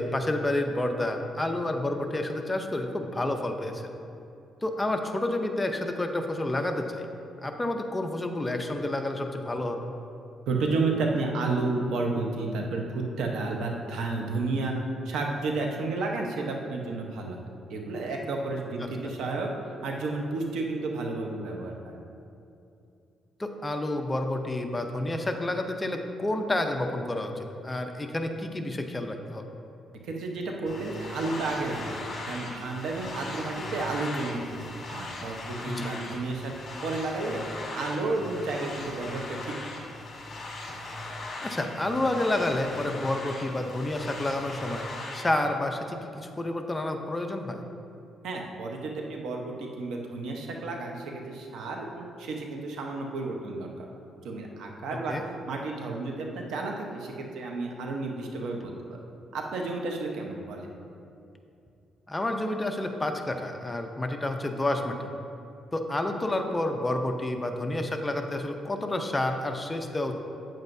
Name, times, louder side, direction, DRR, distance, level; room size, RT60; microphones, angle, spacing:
voice 1, 0.0-3.8 4.6-7.1 7.4-9.9 19.0-19.2 23.4-29.5 35.7-35.9 41.4-44.9 45.1-47.6 55.1-55.2 62.1-65.1 65.7-70.1, left 1 dB, 15° left, 4 dB, 0.6 m, -29 dB
voice 2, 10.5-14.7 15.0-17.4 17.7-19.5 19.8-22.0 30.0-36.5 36.8-37.4 37.7-39.5 48.2-53.9 54.2-55.2 55.5-59.0 59.3-60.7, right 3 dB, 80° right, 1 dB, 0.9 m, -31 dB
sound 1, 30.7-45.2, left 2 dB, 45° left, 1.8 m, -39 dB
8.9 x 7.6 x 2.7 m, 2.6 s
cardioid pair, 100°, 0 cm